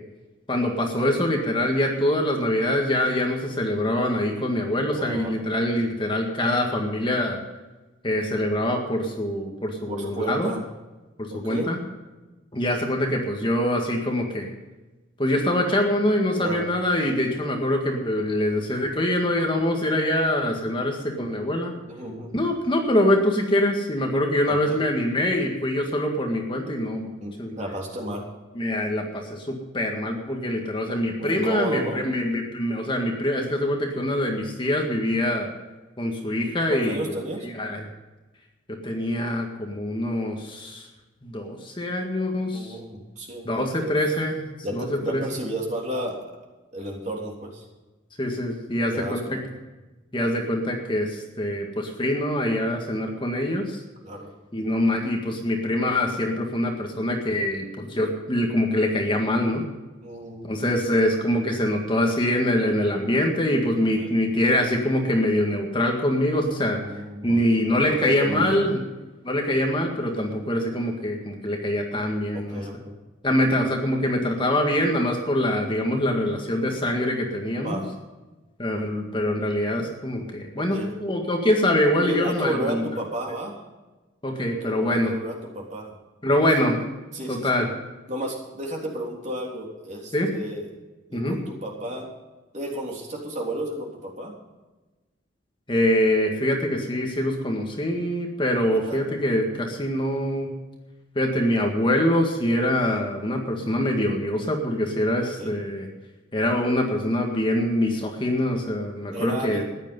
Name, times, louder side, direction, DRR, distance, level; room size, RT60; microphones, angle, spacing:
voice 1, 0.5-7.4 8.0-10.5 11.2-11.8 12.5-14.5 15.2-21.7 22.3-27.1 27.4-27.6 28.6-35.5 36.0-37.0 37.4-37.8 38.8-40.9 41.2-42.8 43.5-44.4 44.7-45.2 48.2-49.4 50.1-53.8 54.5-59.6 60.4-66.8 67.2-68.8 69.2-72.6 73.2-77.8 78.6-82.8 84.2-85.1 86.2-86.8 87.3-87.7 90.1-90.3 91.1-91.4 95.7-100.5 101.2-105.9 106.3-109.6, left 1 dB, 25° left, 1 dB, 1.9 m, -24 dB
voice 2, 4.9-5.3 9.9-10.6 11.3-11.7 16.4-16.7 21.9-22.3 24.5-24.8 27.2-28.2 31.2-32.0 36.7-37.5 42.5-43.9 44.6-46.2 46.7-47.6 48.9-49.4 54.0-54.3 60.0-60.6 64.0-64.1 66.7-67.4 67.9-68.6 72.3-73.0 77.6-77.9 80.6-80.9 82.0-83.6 84.6-86.0 87.1-87.6 88.1-90.7 91.1-92.1 92.5-94.3 98.7-99.0 105.4-105.6 109.1-109.6, right 1 dB, 35° right, -1 dB, 3.5 m, -32 dB
14.5 x 10.5 x 5.4 m, 1.2 s
head